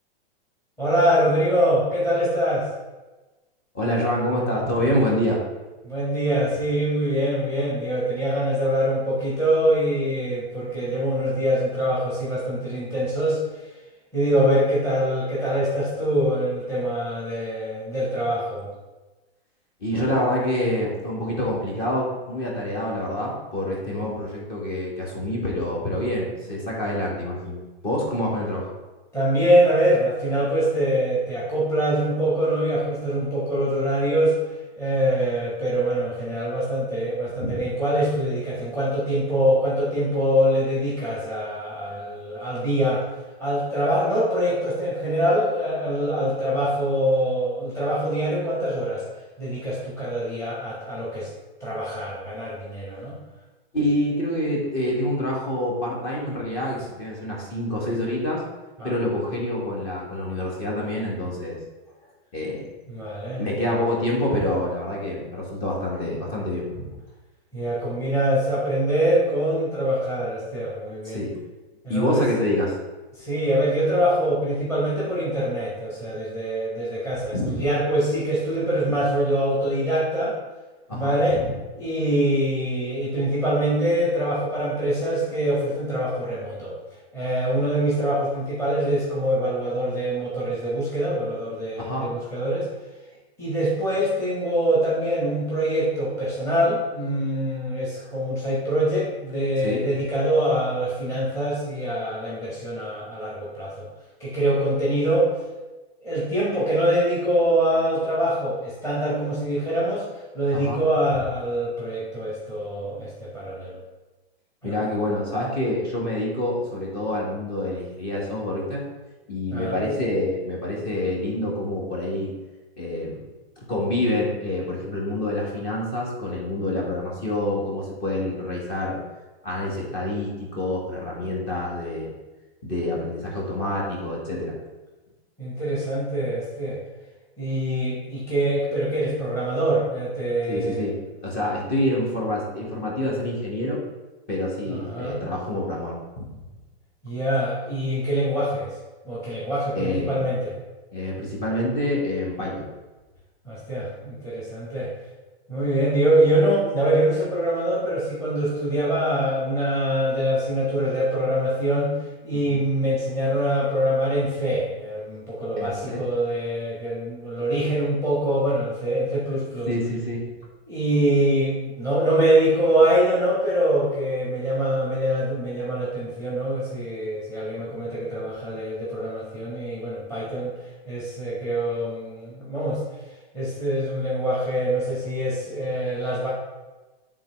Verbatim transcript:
Hola Rodrigo, ¿qué tal estás? Hola Joan, ¿cómo estás? ¿Todo bien? Buen día. Buen día, sí, muy bien, muy bien. Digo, tenía ganas de hablar un poquito y porque llevo unos días en trabajo así bastante intensos y digo, a ver qué tal, qué tal estás tú en el tema de- del trabajo. Y yo la verdad que un poquito complicado, muy atareado la verdad, por este nuevo proyecto que, que asumí, pero, pero bien, se saca adelante, imagino. ¿Vos cómo vas con el trabajo? También, a ver, al final pues te, te acoplas un poco, ¿no? Y ajustas un poco los horarios, eh, pero bueno, en general bastante, bastante bien. ¿Cuál es tu dedicación? ¿Cuánto tiempo, cuánto tiempo le dedicas a- al, al día, al trabajo, no al proyecto este en general, eh, al, al trabajo, al trabajo diario? ¿Cuántas horas dedicas tú cada día a, a lo que es trabajar, ganar dinero, ¿no? Y creo que eh, tengo un trabajo part-time en realidad, que se- deben ser unas cinco o seis horitas, pero Ah, lo congenio con la, con la universidad también, entonces eh, vale. me queda poco tiempo, pero la verdad que me resulta bastante, bastante bien. Ya combinas aprender con trabajar, Esteban, muy bien. Sí. ¿Y No, vos a qué te pues dedicas? sí, a ver, yo trabajo principalmente por internet, o sea, desde, desde casa. Estudiar, pues sí que estudio, pero es más rollo autodidacta, Ajá. ¿vale? Y, y principalmente trabajo para empresas que ofrecen trabajo remoto. Eh, uno de mis trabajos principales es como evaluador de motores de búsqueda, evaluador de, de Ajá. buscadores. Y después tengo también un proyecto personal, mm, es como un side project de- Sí. dedicado a las finanzas y a la inversión a, a largo plazo, que creo contenido. El tiempo que no dedico al trabajo estándar, como si dijéramos, lo Ajá. dedico a- al proyecto esto, este paralelo. Ah, Mirá, qué bueno. Sabes que yo me dedico sobre todo al mundo de la ingeniería de software, ¿viste? Y me ah, parece, me parece lindo cómo por ahí eh, conviven, eh, por ejemplo, el mundo de las finanzas con el mundo de la programación, cómo se pueden realizar análisis estadísticos con herramientas de, de aprendizaje automático, etcétera. interesante este. ¿Y, y qué, pero qué eres programador? Eh, Sí, sí, sí. te... O sea, estoy en forma, en formativa de ser ingeniero, pero sí, eh, Ajá. trabajo como programador. Ya, ¿y en qué lenguajes? ¿O qué lenguaje Eh, principalmente? eh, principalmente en Python. Hostia, interesante. Muy bien, yo, yo no, a ver, yo no soy programador, pero sí cuando estudiaba una de las asignaturas de programación y me enseñaron a programar en C, eh, un poco lo En C. básico de, que el origen un poco, bueno, en C, en C++. Sí, sí, sí. Y no, no me dedico a ello, ¿no? Pero que me llama, me llama, me llama la atención, ¿no? Si, si alguien me comenta que trabaja de, de programación y bueno, Python es, eh, creo, mm, vamos, es, es un lenguaje, no sé si es eh, las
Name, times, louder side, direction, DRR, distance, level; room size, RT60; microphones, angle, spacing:
voice 1, 0.8-2.7 5.8-13.4 14.1-18.7 29.1-34.3 34.8-43.0 43.4-49.0 49.4-51.3 51.6-53.2 58.8-58.9 62.9-63.4 67.5-71.2 71.8-72.2 73.2-80.4 80.9-81.4 81.7-86.7 87.1-92.7 93.4-103.7 104.2-105.3 106.0-110.0 110.3-113.8 114.6-114.8 119.5-119.8 135.4-136.8 137.4-140.8 144.6-145.2 147.0-148.7 149.0-150.6 153.4-154.9 155.5-162.0 162.2-169.7 170.7-180.5 180.8-182.8 183.3-186.3, right 1 dB, 10° left, -8 dB, 1.6 m, -24 dB
voice 2, 3.7-5.4 19.8-27.6 27.8-28.7 37.4-37.6 53.7-58.4 58.8-61.6 62.3-62.6 63.3-66.9 71.0-71.4 71.9-72.8 77.3-77.6 80.9-81.5 91.8-92.1 99.6-99.9 110.5-110.8 111.1-111.2 114.6-118.8 119.3-122.3 122.8-123.1 123.6-129.0 129.4-132.1 132.6-134.5 140.5-143.8 144.3-146.5 149.8-150.1 150.9-152.7 162.3-162.7 165.6-166.0 169.7-170.3, left 1 dB, 30° left, -3 dB, 1.8 m, -27 dB
7.8 x 3.8 x 4.6 m, 1.2 s
hypercardioid pair, 145°, 31 cm